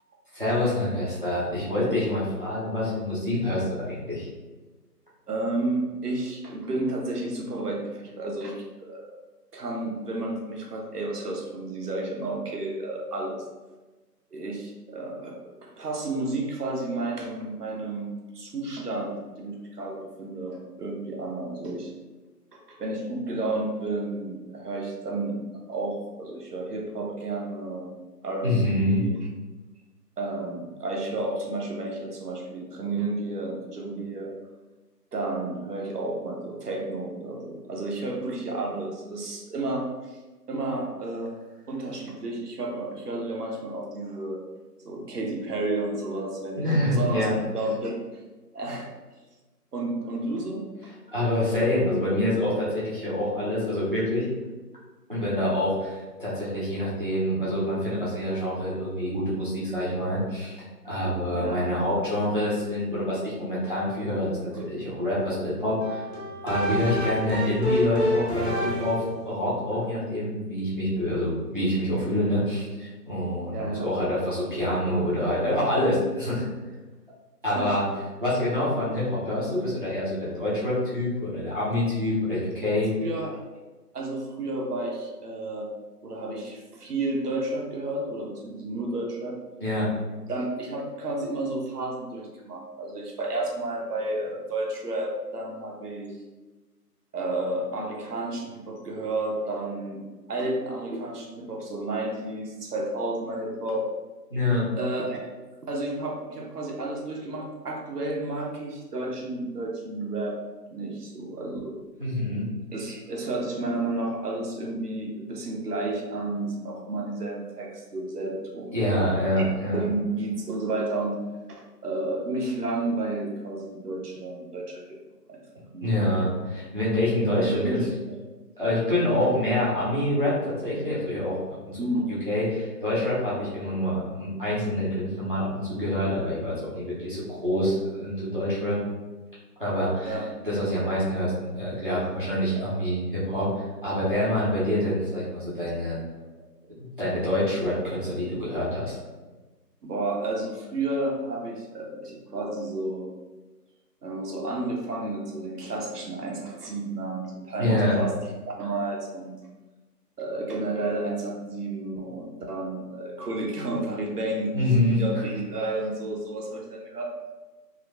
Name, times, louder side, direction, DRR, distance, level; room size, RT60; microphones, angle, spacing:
voice 1, 0.3-4.3 28.4-29.0 46.5-47.3 51.1-54.2 55.1-66.0 66.4-76.4 77.4-77.8 78.2-82.9 89.6-89.9 104.3-104.7 112.0-112.5 118.7-119.8 125.8-127.8 128.6-130.3 130.6-131.4 131.6-138.8 139.6-140.2 140.4-143.5 143.8-146.0 146.8-149.0 157.6-158.0 164.5-165.0, left 1 dB, 35° right, -10 dB, 0.7 m, -26 dB
voice 2, 5.3-9.1 9.5-13.4 14.3-21.9 22.7-27.9 28.2-29.1 30.2-34.3 35.1-40.2 40.5-41.3 41.7-44.4 44.8-48.0 48.5-48.9 49.7-50.9 61.3-61.6 73.5-73.9 77.5-77.7 78.3-78.4 82.3-82.5 83.0-83.3 83.9-85.7 86.0-89.4 90.3-96.2 97.1-100.0 100.3-103.8 104.8-105.2 105.6-110.4 110.7-111.8 112.7-118.8 119.1-121.2 121.5-125.0 125.3-125.4 125.7-126.0 127.4-128.2 129.9-130.0 131.8-132.1 140.0-140.3 149.8-153.1 154.0-158.1 158.4-159.3 160.2-167.1, right 2 dB, 70° right, 0 dB, 0.7 m, -31 dB
Mini News Jingle, 65.8-69.2, equal, 45° left, 0.4 m, -28 dB
2.7 x 2.1 x 2.5 m, 1.2 s
figure-of-eight pair, 170°, 49 cm